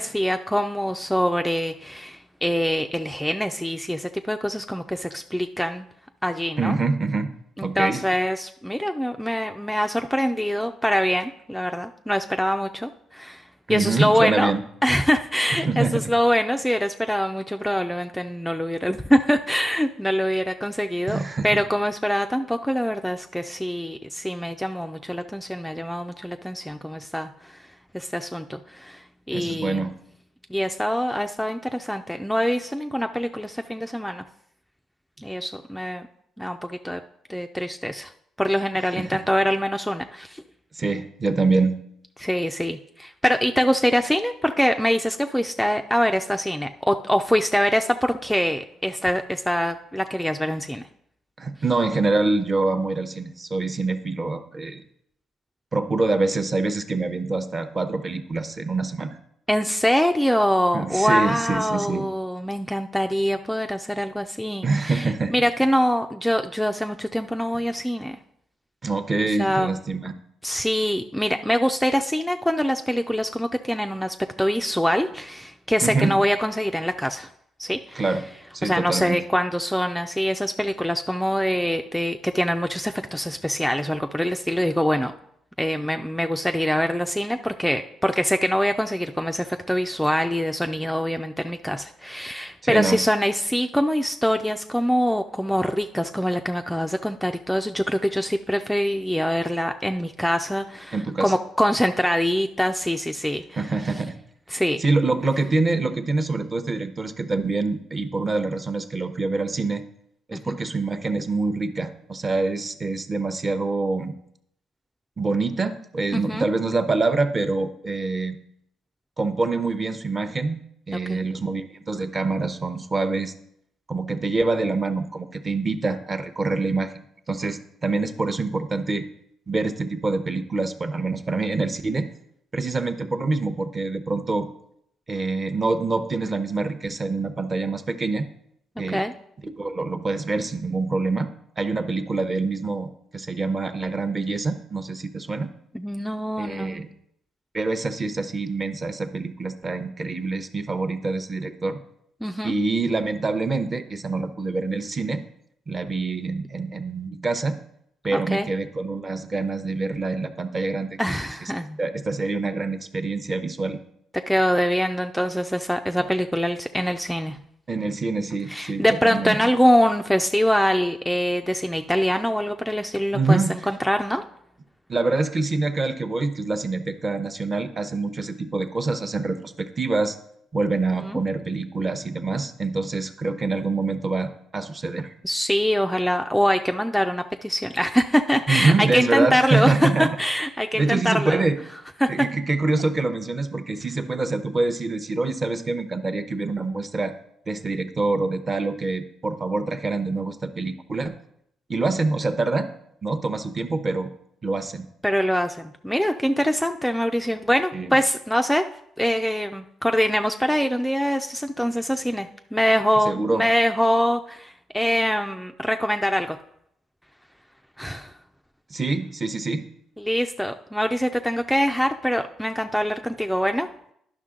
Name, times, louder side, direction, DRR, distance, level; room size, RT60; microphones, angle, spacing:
voice 1, 0.0-5.9 6.2-6.8 7.6-13.4 13.7-14.5 14.8-27.6 27.9-29.9 30.5-34.2 35.2-36.1 36.4-37.0 37.3-38.1 38.4-40.4 42.2-50.9 59.5-65.1 65.3-68.2 69.4-69.7 70.4-77.3 77.6-78.0 78.6-85.1 85.6-103.4 104.5-104.8 110.3-110.6 116.1-116.4 121.1-121.3 138.9-139.1 145.7-146.9 152.2-152.5 158.1-158.5 161.0-161.8 164.3-167.4 168.5-174.2 181.0-181.2 185.2-191.4 192.0-192.3 205.0-208.6 209.0-216.4 217.8-218.1 220.0-223.7, equal, 5° left, 5 dB, 0.4 m, -24 dB
voice 2, 6.6-7.3 7.6-8.0 13.7-14.6 15.5-16.1 21.1-21.6 29.3-30.0 38.9-39.3 40.7-41.8 51.4-54.8 55.7-59.2 60.7-62.1 64.6-65.3 68.8-70.1 75.8-76.2 77.9-78.3 78.5-79.2 92.6-93.0 100.9-101.3 103.5-104.2 104.8-109.8 110.3-114.1 115.2-118.4 119.2-123.3 123.9-129.1 129.5-132.1 132.5-134.5 135.1-138.3 138.8-139.0 139.4-141.3 141.6-145.5 146.4-146.9 147.5-151.8 152.4-155.2 155.7-157.6 158.0-161.5 161.8-163.8 166.0-166.1 167.7-169.5 173.1-173.6 174.9-180.2 180.5-185.1 188.5-190.1 190.7-191.6 192.1-197.1 197.5-201.1 201.7-202.7 203.0-204.1 204.4-204.9 207.7-207.9 213.0-213.5 218.7-219.7, right 3 dB, 30° right, 10 dB, 0.8 m, -25 dB
11.0 x 5.6 x 3.7 m, 0.72 s
cardioid pair, 90°, 0 cm